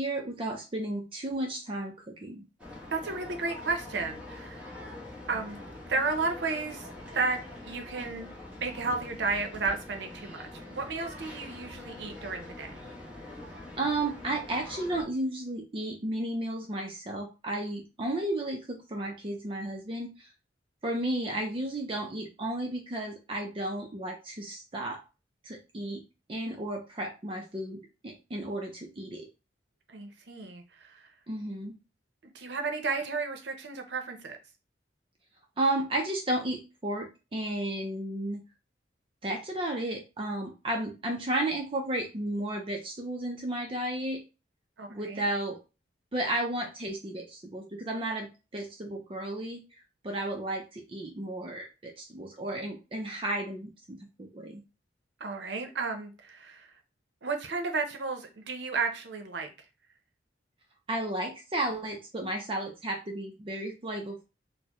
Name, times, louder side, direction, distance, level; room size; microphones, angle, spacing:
voice 1, 0.0-2.4 13.8-20.3 20.8-25.0 25.4-26.0 26.3-29.3 31.3-31.7 35.6-38.4 39.2-44.2 44.9-45.6 46.1-48.3 48.5-49.6 50.0-54.6 60.9-64.2, right 1 dB, 30° right, 0.5 m, -33 dB
sound 1, 2.6-15.0, left 1 dB, 5° right, 1.0 m, -44 dB
voice 2, 2.9-4.7 5.3-5.6 5.9-6.9 7.1-8.3 8.6-12.8 29.9-31.1 32.2-34.4 44.8-45.2 55.2-56.7 57.2-59.5, right 4 dB, 70° right, 0.7 m, -33 dB
4.2 x 2.1 x 2.9 m
head